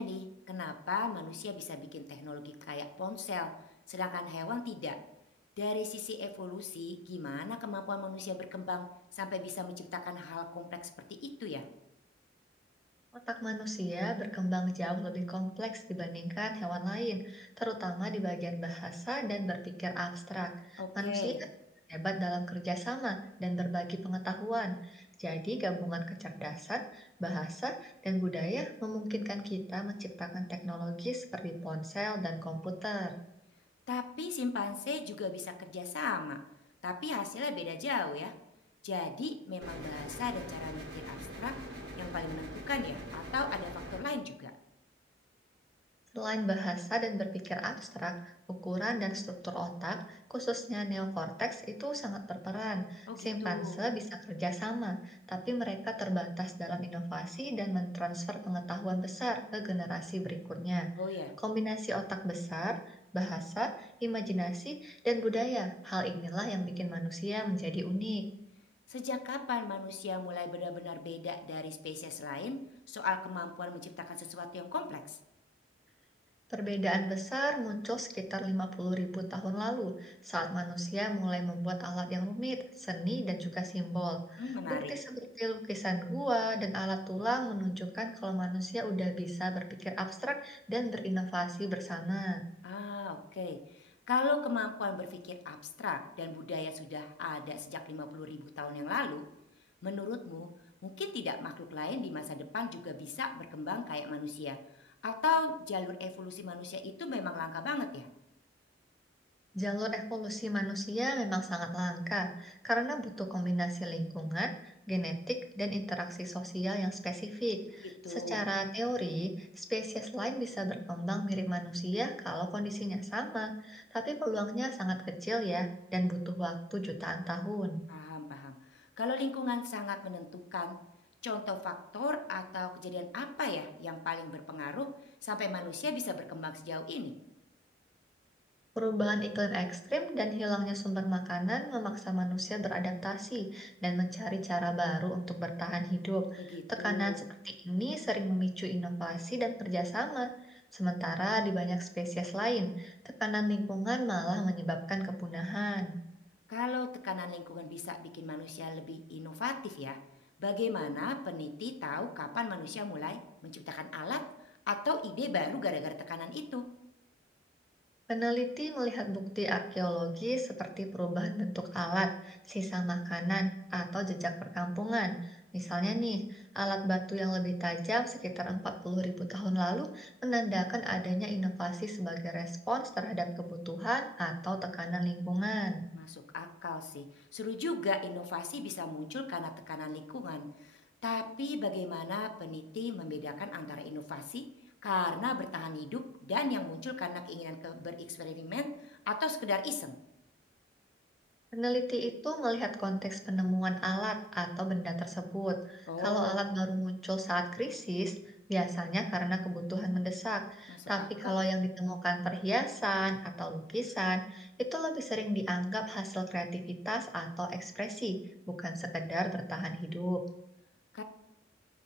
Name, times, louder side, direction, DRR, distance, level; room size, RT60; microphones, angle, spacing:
voice 1, 0.0-3.5 3.9-5.0 5.6-8.9 9.2-10.9 11.2-11.7 20.8-21.4 33.9-36.4 36.8-38.3 38.8-41.5 42.0-44.5 53.1-53.8 61.0-61.3 68.9-72.6 72.9-75.2 84.4-84.9 92.6-99.2 99.8-100.5 100.8-108.1 118.0-118.4 127.9-130.8 131.2-134.9 135.2-137.1 146.4-147.2 156.5-160.0 160.4-164.2 164.7-166.6 185.9-186.1 186.3-187.0 187.3-194.5 194.8-199.9 205.9-206.4 210.7-211.4 220.9-221.0, left 4 dB, 75° left, 8 dB, 0.4 m, -36 dB
voice 2, 13.3-21.3 21.9-33.1 46.1-48.3 48.6-60.9 61.4-62.8 63.1-68.2 76.5-92.4 109.5-127.8 138.8-152.9 153.2-156.0 168.1-185.9 201.5-218.2 218.5-220.2, equal, ahead, 4 dB, 0.3 m, -34 dB
sound 1, 39.6-44.0, equal, 65° right, 1.0 m, -44 dB
4.3 x 2.7 x 3.8 m, 0.83 s
head